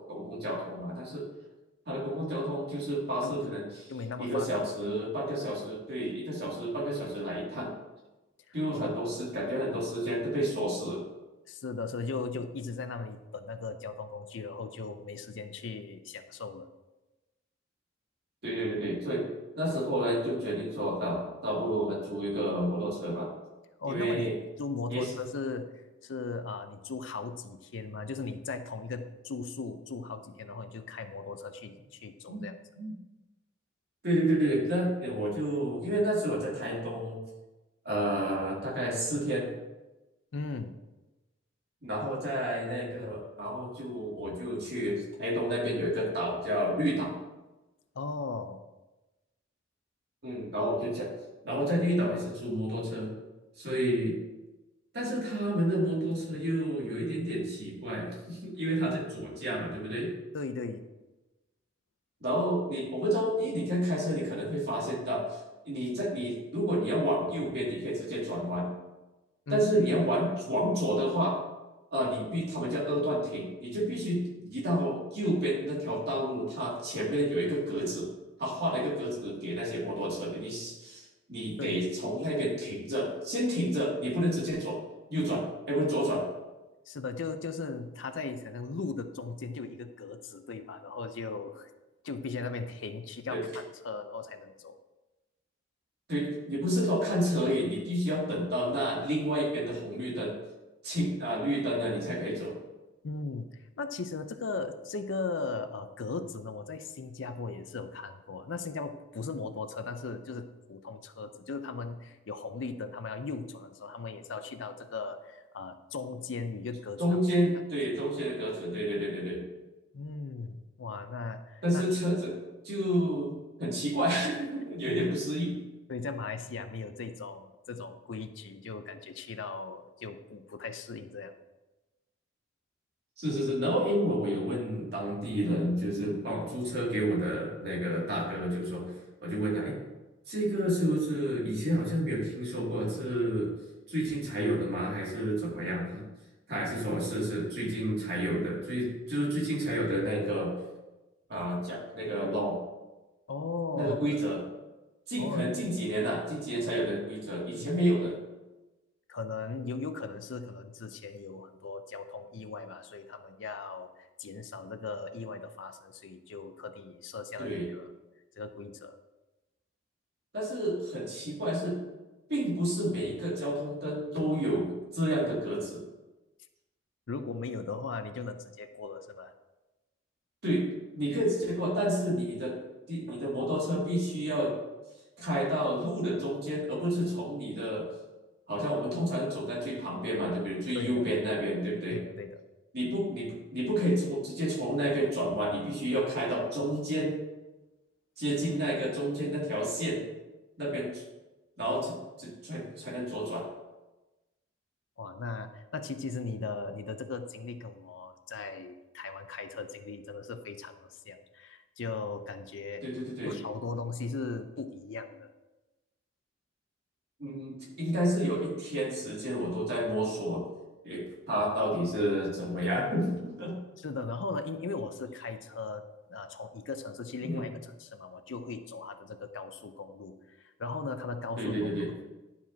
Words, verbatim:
公共交通嘛，但是它的公共交通就是巴士，可能就没那么发达。一个小时、半个小时，对，一个小时、半个小时来一趟，就很多时感觉很多时间都被锁死了。是的，所以就就一直在那里等那个交通工具，然后就没时间去享受了。对对对对，所以那时候呢就决定说，那倒不如我们租一个摩托车吧，哦，因那么你为租摩托车也是是是啊、呃你租好几天吗？就是你在同一个住宿住好几天，然后你就开摩托车去去走这样子。对对对对，那我就因为那时我在台东，呃，大概四天，嗯，然后在那个，然后就我就去台东那边有一个岛叫绿岛，哦，嗯，然后我就讲，然后在绿岛也是租摩托车，所以，但是他们的摩托车又有一点点奇怪，因为它在左驾嘛，对不对？对对，然后你我不知道，因为你看开车，你可能会发现到，你在你如果你要往右边，你可以直接转弯，但嗯，是你要往往左的话，呃，你必他们叫二段停，你就必须移到右边那条道路，它前面有一个格子，它画了一个格子给那些摩托车的，你你得对，从那边停着，先停着，你不能直接左右转，哎，不左转，是的，就就是它在好像路的中间就有一个格子，对吧？然后就就必须在那边停，需要看对，车，然后才能走。对，你不是说看车而已，你必须要等到那另外一边的红绿灯、青啊绿灯了，你才可以走。嗯，那其实呢，这个这个呃格子呢，我在新加坡也是有看过。那新加坡不是摩托车，但是就是普通车子，就是他们有红绿灯，他们要右转的时候，他们也是要去到这个呃中间有一个格子，他中们才能走。间对中间的格子，对对对对对，嗯，哇，那那但是车子就很奇怪，有一点不适应。所以在马来西亚没有这种这种规矩，就感觉去到就不不太适应这样。是是是，然后因为我有问当地人，就是帮我租车给我的那个大哥，就是说，我就问他，哎，这个是不是以前好像没有听说过，是最近才有的吗？还是怎么样？他还是说是是最近才有的，最就是最近才有的那个啊讲那个 law 那个哦规则，近可能哦，近几年了、近几年才有的规则，以前没有的。可能有有可能是可能之前有很多交通意外吧，所以他们要减少这个意外的发生，所以就特地设下了这个对，这个规则。但是很奇怪是，并不是每一个交通灯都有这样的格子。如果没有的话，你就能直接过了，是吧？对，你可以直接过，但是你的地你的摩托车必须要开到路的中间，而不是从你的，好像我们通常走在最旁边嘛，对不对？最右对，边那边，对不嗯，对对？的。你不，你你不可以从直接从那边转弯，你必须要开到中间，接近那个中间那条线那边，然后才才才能左转。哇，那那其其实你的你的这个经历跟我在台湾开车经历真的是非常的像，就感觉对对对有好对，多东西是不一样的。嗯，应该是有一天时间我都在摸索，诶，它到底是怎么样？是的，然后呢，因因为我是开车，呃，从一个城市去另外一个嗯，城市嘛，我就会走它的这个高速公路，然后呢，它的高对速公路对对对，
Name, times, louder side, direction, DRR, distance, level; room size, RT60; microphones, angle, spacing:
voice 1, 0.1-1.3 1.9-3.6 4.2-7.7 8.5-11.0 18.4-19.3 19.5-23.3 23.9-24.3 24.9-25.1 32.3-32.4 32.7-32.9 34.0-37.2 37.8-39.5 41.8-47.1 50.2-51.1 51.4-53.1 53.6-54.2 54.9-60.1 62.2-65.4 65.6-68.7 69.5-71.4 71.9-78.1 78.4-84.8 85.1-86.3 93.3-93.4 96.1-100.3 100.8-102.6 117.0-119.5 121.6-122.4 122.6-125.6 133.2-138.9 139.2-139.8 140.3-143.5 143.9-146.0 146.5-150.5 151.3-152.6 153.7-154.4 155.1-158.2 167.4-167.7 170.3-171.8 172.3-175.8 180.4-182.6 182.9-184.5 185.2-187.9 188.5-192.0 192.7-197.2 198.2-200.0 200.6-201.0 201.6-203.5 212.8-213.4 217.2-220.4 220.8-223.6 227.2-227.4 231.4-231.9, equal, 60° right, -4 dB, 2.3 m, -30 dB
voice 2, 3.9-4.7 8.5-9.2 11.5-16.7 23.8-25.7 26.0-32.6 40.3-40.7 47.9-48.6 60.3-60.8 69.5-69.9 81.6-81.8 86.9-91.7 92.0-94.7 103.0-117.2 119.9-121.8 124.9-125.1 125.9-131.4 153.3-154.2 155.2-155.5 157.6-157.7 159.1-163.9 164.2-167.9 168.4-168.9 177.1-179.3 190.7-191.1 191.9-192.4 205.0-212.8 213.2-215.3 223.8-225.8 226.1-227.5 227.8-230.1 230.6-231.7, left 4 dB, 90° left, 9 dB, 0.5 m, -38 dB
11.0 x 5.0 x 2.7 m, 1.1 s
head